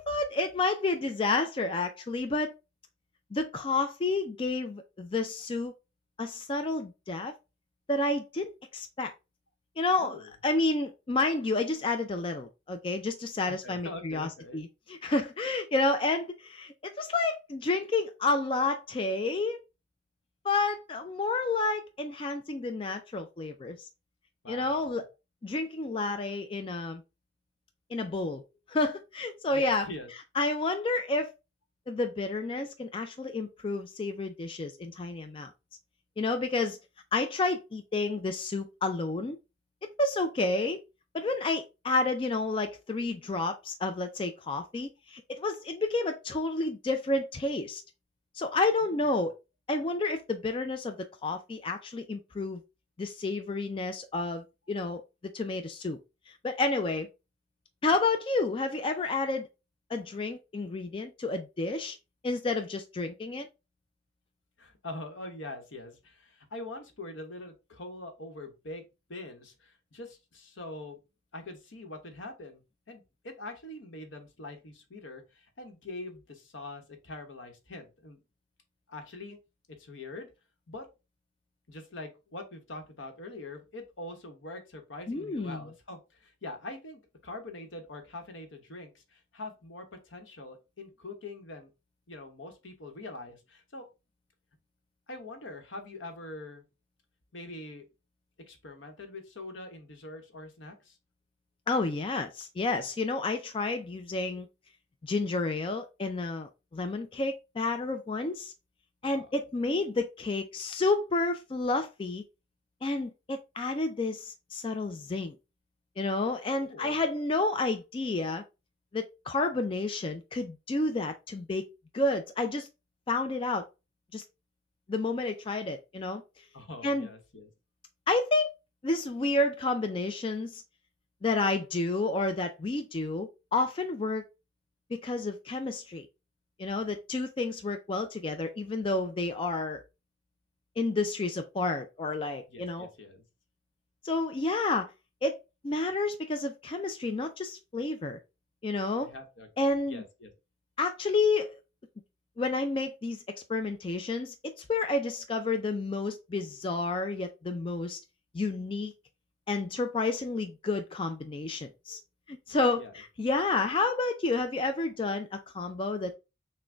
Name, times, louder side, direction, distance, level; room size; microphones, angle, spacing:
voice 1, 0.0-2.5 3.3-5.7 6.2-7.3 7.9-9.1 9.8-10.1 10.4-19.6 20.4-23.9 24.5-25.1 25.4-27.0 27.9-28.4 28.7-29.9 30.4-31.3 31.9-35.5 36.2-36.8 37.1-39.4 40.0-40.8 41.1-47.8 48.3-49.3 49.7-51.0 51.2-52.6 53.0-55.0 55.3-56.0 56.3-57.1 57.8-59.5 59.9-62.0 62.2-63.5 85.1-85.6 101.7-104.5 105.0-108.5 109.0-112.2 112.8-115.4 116.0-118.4 118.9-121.6 121.9-122.7 123.1-123.7 124.1-124.2 124.9-126.2 126.8-127.1 128.1-128.5 128.8-130.6 131.2-134.2 134.9-136.1 136.6-139.8 140.8-142.9 144.0-144.9 145.2-145.4 145.6-148.2 148.6-149.1 149.6-150.0 150.8-151.6 152.4-153.2 153.5-158.0 158.3-158.9 159.5-162.0 162.3-166.2, left 3 dB, 25° left, 0.3 m, -30 dB
voice 2, 10.0-10.3 13.5-14.6 24.4-25.0 29.5-30.1 48.8-49.1 64.6-68.8 69.1-71.0 71.3-72.6 72.9-78.2 78.9-79.4 79.7-80.3 80.7-80.9 81.7-91.7 92.1-93.9 95.1-96.6 97.3-97.8 98.5-101.0 109.0-109.3 116.6-117.0 126.5-127.5 142.5-143.2 149.0-149.5 149.9-150.3 162.8-162.9, left 2 dB, 80° left, 1.0 m, -43 dB
6.1 x 2.2 x 3.3 m
head